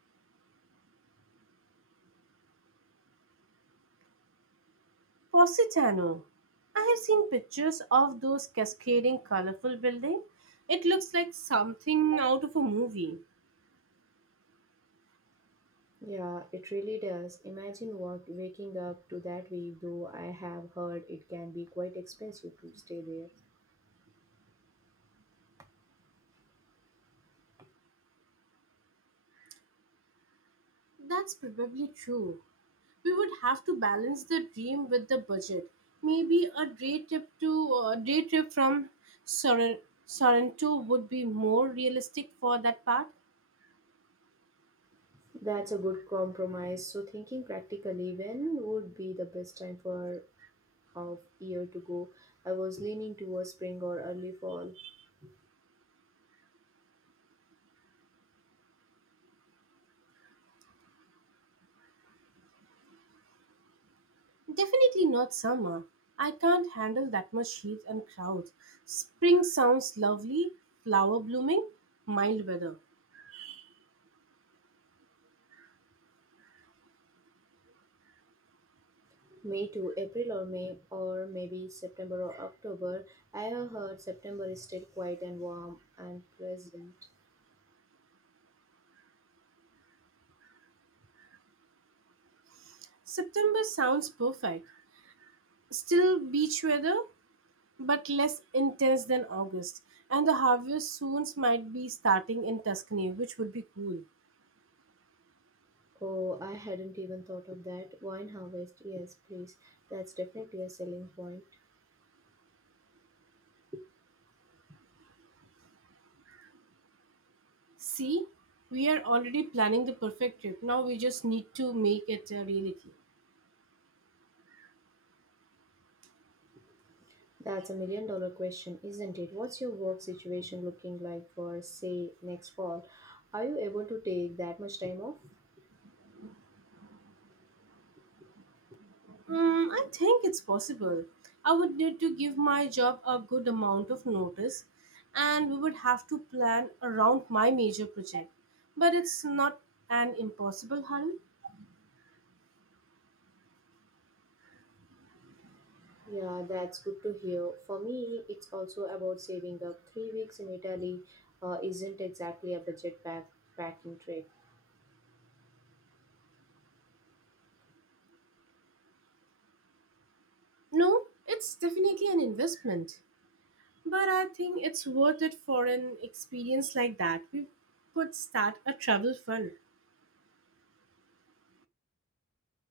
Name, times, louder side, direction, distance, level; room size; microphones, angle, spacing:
voice 1, 5.3-6.2 6.7-10.2 10.7-13.2 31.0-32.4 33.0-35.6 36.0-38.9 39.3-39.8 40.1-43.1 64.5-65.8 66.2-68.4 68.9-70.5 70.9-71.7 72.1-72.8 73.1-73.6 93.1-94.6 95.7-97.0 97.8-99.7 100.1-104.0 117.9-118.2 118.7-122.7 136.2-136.3 139.1-141.0 141.4-144.6 145.1-148.2 148.8-149.5 149.9-151.1 170.7-172.9 173.8-177.5 178.0-179.5, right 3 dB, 70° right, 1.2 m, -29 dB
voice 2, 16.0-23.3 45.3-50.3 50.9-54.7 55.2-55.3 79.3-86.9 106.0-111.4 113.7-113.8 127.4-135.3 155.8-163.3 163.6-164.2, equal, 15° right, 1.7 m, -38 dB
8.9 x 4.4 x 5.2 m
head